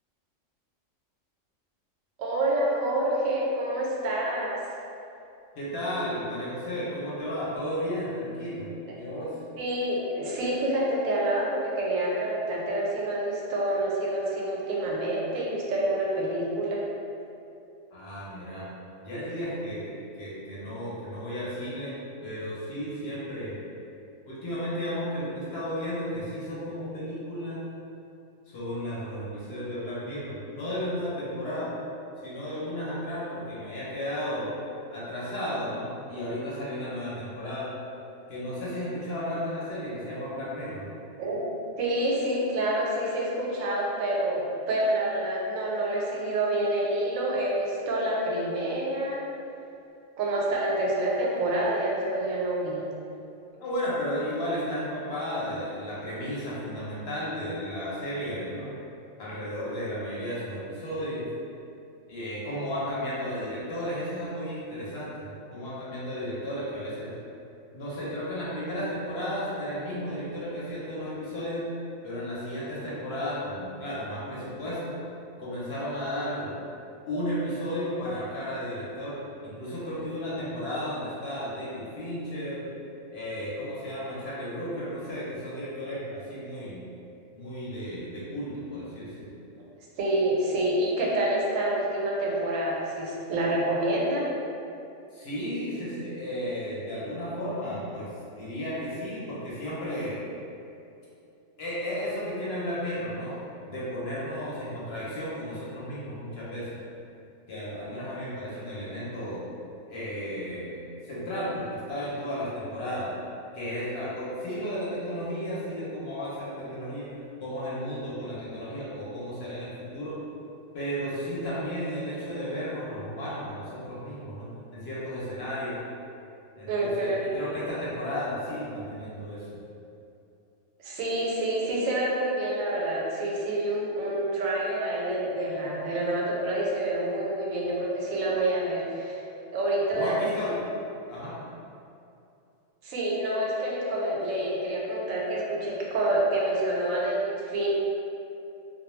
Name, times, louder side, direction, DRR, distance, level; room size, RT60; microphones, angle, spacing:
voice 1, 2.2-4.6 9.6-16.9 41.2-41.4 41.8-49.2 50.2-52.9 90.0-94.3 126.7-127.3 130.8-139.2 139.5-140.3 142.8-147.7, right 1 dB, 90° right, -4 dB, 1.0 m, -27 dB
voice 2, 5.5-9.3 17.9-18.7 19.0-19.9 20.2-23.6 24.3-27.6 28.5-31.7 32.2-34.5 34.9-37.7 38.3-40.9 53.6-58.7 59.2-61.3 62.1-67.1 67.7-71.7 72.0-75.0 75.4-76.6 77.1-82.7 83.1-86.8 87.3-89.3 95.1-98.1 98.3-100.2 101.6-103.4 103.7-106.7 107.5-109.4 109.9-113.1 113.5-117.1 117.4-120.2 120.7-125.8 126.6-129.6 139.9-140.6 141.1-141.4, equal, 60° left, -8 dB, 0.8 m, -33 dB
2.2 x 2.1 x 3.0 m, 2.6 s
omnidirectional pair, 1.3 m